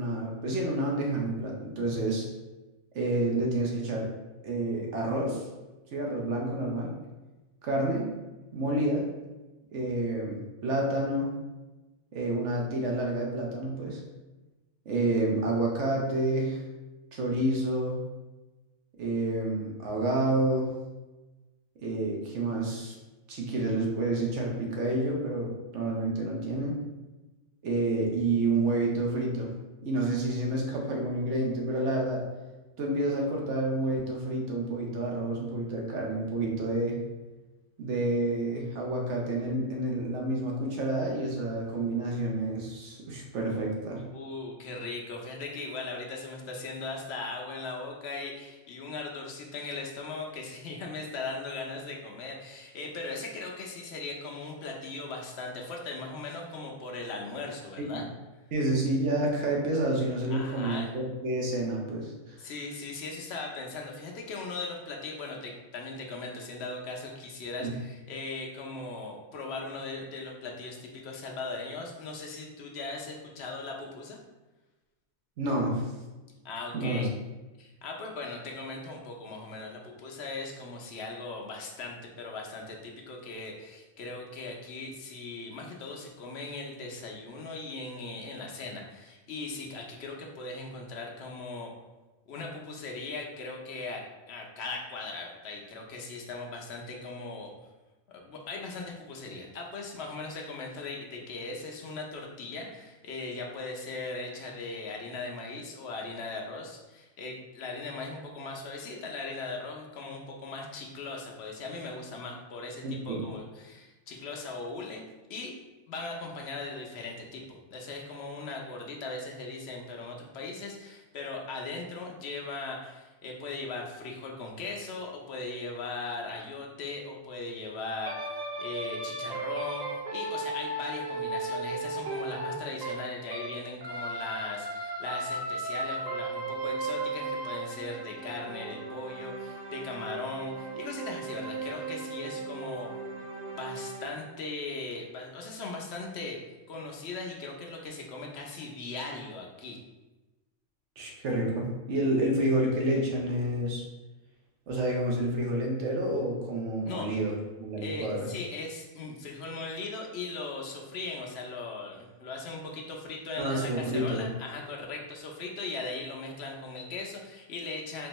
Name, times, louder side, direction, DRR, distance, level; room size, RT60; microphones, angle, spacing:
voice 1, 0.0-2.3 2.9-4.1 4.4-5.5 5.9-6.9 7.6-8.0 8.5-9.0 9.7-11.3 12.1-14.0 14.9-16.6 17.1-18.0 19.0-20.7 21.8-23.0 23.3-26.8 27.6-29.5 29.8-32.2 32.8-37.0 37.8-44.0 57.8-57.9 58.5-62.4 67.6-67.7 75.4-75.9 76.7-77.1 112.8-113.2 151.0-153.8 154.7-157.3 157.6-158.3 163.4-164.3, right 1 dB, 60° right, 0 dB, 1.1 m, -29 dB
voice 2, 44.1-58.1 60.3-60.9 62.4-74.2 76.4-77.1 77.6-91.7 92.3-97.5 98.1-115.0 115.3-115.5 115.9-128.3 128.6-142.9 143.5-146.4 146.7-149.8 156.9-157.1 157.8-168.1, left 3 dB, 55° left, 0 dB, 0.9 m, -39 dB
sound 1, 128.1-133.5 133.8-144.1, right 2 dB, 45° right, 0.6 m, -36 dB
4.3 x 2.7 x 3.0 m, 1.1 s
omnidirectional pair, 1.4 m